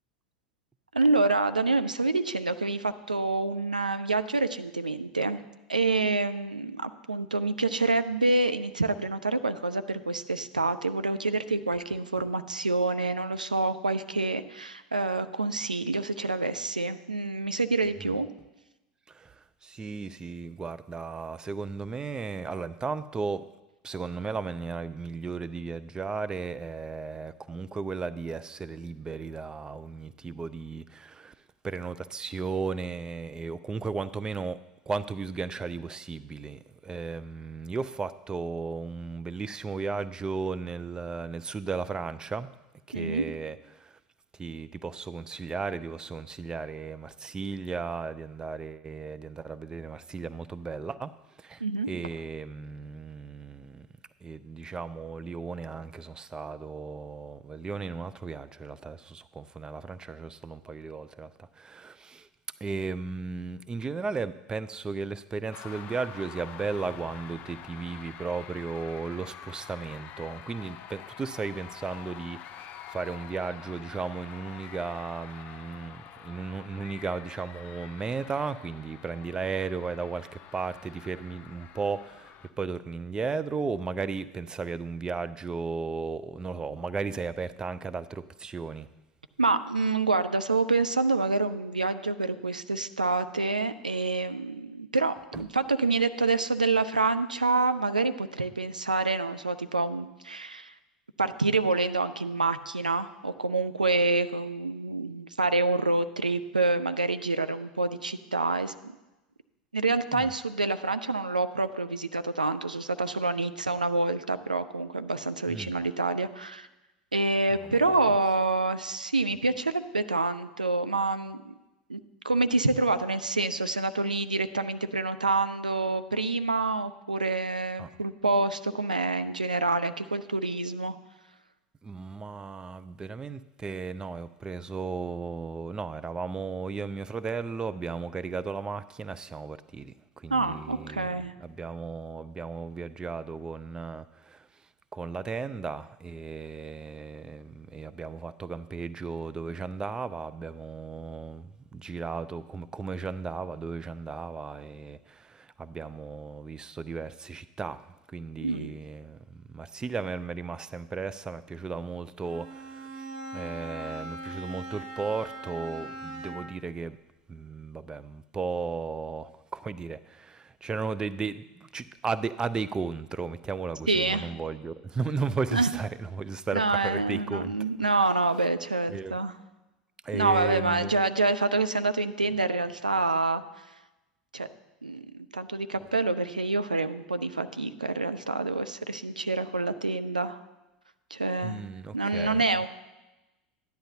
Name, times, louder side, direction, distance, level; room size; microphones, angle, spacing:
voice 1, 0.9-5.4 5.7-18.3 42.9-43.2 51.6-51.9 89.4-100.7 101.2-108.9 109.7-116.7 117.1-121.5 121.9-122.0 122.2-131.0 140.3-141.3 158.4-158.7 173.9-174.3 175.5-175.7 176.5-179.3 180.1-183.4 184.3-184.5 184.8-185.0 185.3-190.4 191.1-192.7, right 3 dB, 90° right, 0.3 m, -27 dB
voice 2, 19.1-23.4 23.8-31.3 31.6-34.6 34.9-42.5 42.9-44.0 44.3-51.1 51.4-53.9 54.2-62.3 62.6-88.9 95.3-95.4 110.1-110.3 115.5-115.7 117.6-117.8 127.8-127.9 131.8-144.5 144.9-157.8 158.1-163.0 163.3-167.0 167.3-177.9 178.9-179.2 180.0-181.0 191.4-192.7, right 4 dB, 20° right, 0.4 m, -35 dB
sound 1, 65.5-82.5, left 9 dB, 45° left, 0.7 m, -46 dB
Bowed string instrument, 162.2-166.7, right 1 dB, 55° right, 2.4 m, -40 dB
13.0 x 10.0 x 2.8 m
figure-of-eight pair, 75°, 4 cm